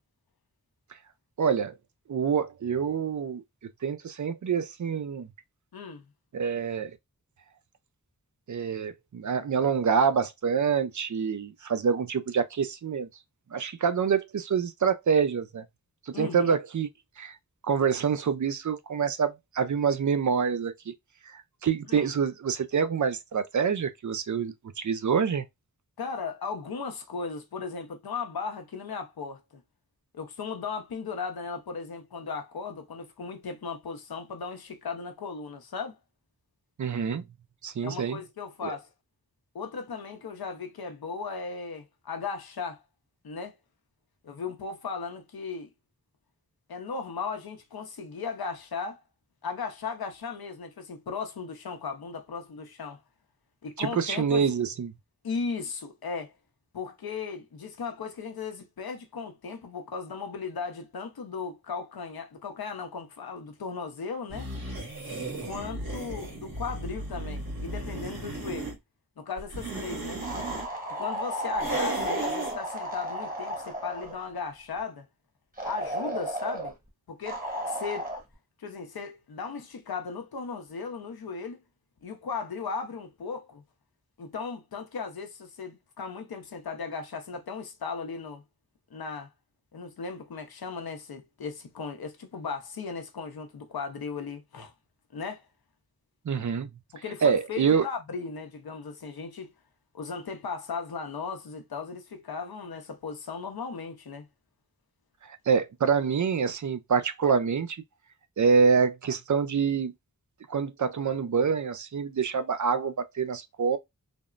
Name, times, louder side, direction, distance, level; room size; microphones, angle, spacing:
voice 1, 1.4-1.7 2.1-3.4 3.8-5.3 6.3-6.9 8.5-13.1 13.5-15.6 16.1-16.9 17.2-17.3 17.6-20.9 21.3-25.4 36.8-37.2 37.6-38.2 38.6-38.7 53.8-54.9 96.3-96.7 97.2-97.9 105.3-107.8 108.4-109.9 110.5-113.8, right 6 dB, 55° right, 0.5 m, -26 dB
voice 2, 5.7-6.1 16.1-16.5 21.9-22.1 26.0-29.4 30.1-36.0 37.8-38.9 39.5-42.8 43.2-43.5 44.2-45.7 46.7-49.0 49.4-53.0 53.6-54.6 55.2-56.3 56.7-64.5 65.4-68.7 69.2-70.2 71.0-75.1 75.6-76.7 77.1-78.1 78.6-81.6 82.0-83.6 84.2-88.4 88.9-89.3 89.7-94.7 95.1-95.4 97.0-99.5 99.9-104.3, left 5 dB, 80° left, 0.7 m, -36 dB
sound 1, 64.3-68.8 69.4-70.7 71.6-72.6, right 2 dB, 75° right, 1.6 m, -35 dB
sound 2, 70.2-74.2 75.6-76.7 77.3-78.2, equal, 25° right, 1.2 m, -33 dB
3.5 x 2.0 x 2.4 m
wide cardioid pair, 55°, 36 cm